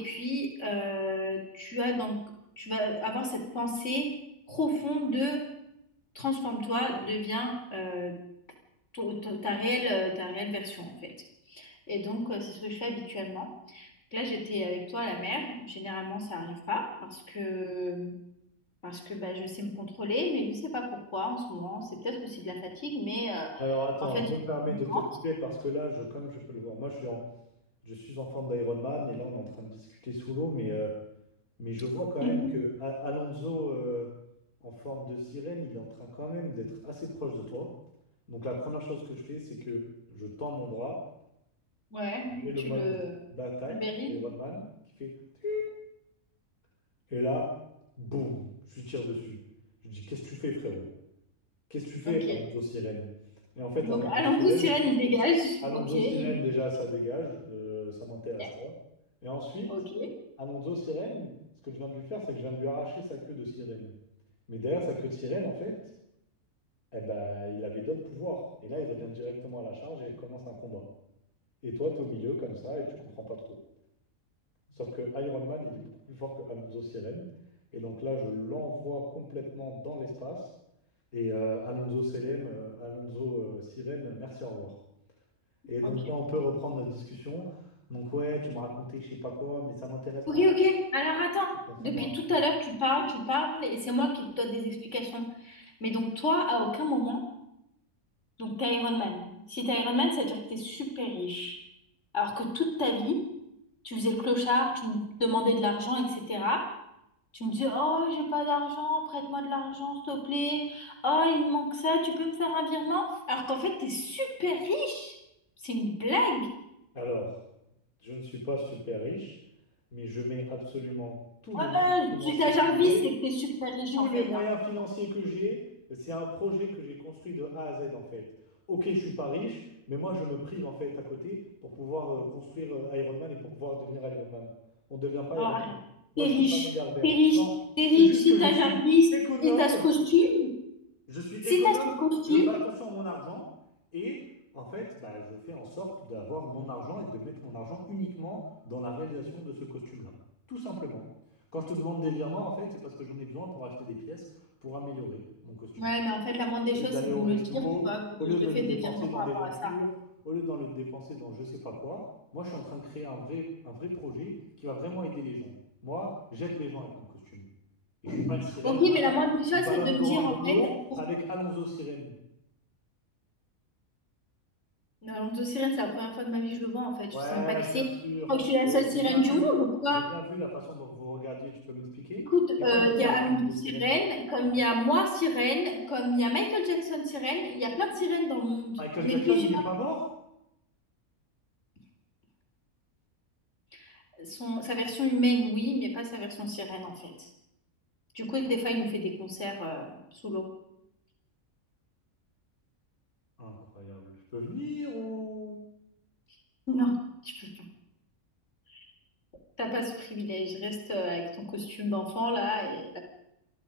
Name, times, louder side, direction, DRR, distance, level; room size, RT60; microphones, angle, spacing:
voice 1, 0.0-2.2 2.6-4.1 4.5-5.4 6.1-8.1 8.9-11.1 11.5-18.1 18.8-20.9 21.1-23.5 24.1-24.3 24.9-25.0 32.2-32.3 41.9-43.1 43.7-44.2 52.1-52.4 53.8-56.3 58.4-58.5 59.7-60.1 85.8-85.9 90.3-97.2 98.4-101.6 102.1-103.2 103.8-106.7 107.3-115.2 115.6-116.5 121.5-124.4 135.4-135.7 136.2-136.7 137.0-137.4 137.8-139.1 139.4-140.5 141.5-142.5 155.8-157.4 157.8-158.0 158.4-159.7 168.1-170.6 175.0-177.8 178.3-180.1 182.2-189.6 193.7-193.9 194.2-197.3 198.1-200.0 200.2-200.5 206.7-207.0 207.2-207.6 208.7-208.8 209.6-213.0, left 2 dB, 55° left, 4 dB, 4.5 m, -29 dB
voice 2, 23.6-27.2 27.8-30.9 31.6-34.1 34.6-37.7 38.3-39.8 40.1-41.0 42.4-43.0 43.3-43.8 44.1-44.7 45.0-45.1 45.4-45.7 47.1-47.5 48.0-49.4 49.8-50.9 51.7-53.1 53.6-54.7 55.6-58.7 59.2-59.7 60.4-61.3 61.6-63.9 64.5-65.8 66.9-70.8 71.6-72.9 73.2-73.4 74.7-77.3 77.7-80.5 81.1-84.7 85.7-87.6 87.9-90.4 91.8-92.4 116.9-117.4 118.0-119.4 119.9-121.8 122.1-122.4 122.7-123.0 123.9-125.6 125.9-128.2 128.7-129.6 129.9-134.5 134.9-135.6 136.1-137.1 137.3-137.5 138.0-138.8 139.1-139.8 141.1-141.9 142.3-143.4 143.9-144.2 144.5-148.4 148.6-150.1 150.5-151.0 151.5-154.2 154.6-155.7 156.8-157.9 158.2-159.9 160.2-162.0 162.3-165.5 165.8-167.1 167.3-167.4 168.0-169.1 169.5-172.1 177.1-178.3 178.6-179.4 179.9-182.3 182.7-183.9 188.8-190.0 203.4-205.7, left 1 dB, 85° left, -2 dB, 4.5 m, -34 dB
27.5 x 22.5 x 5.3 m, 0.80 s
omnidirectional pair, 1.5 m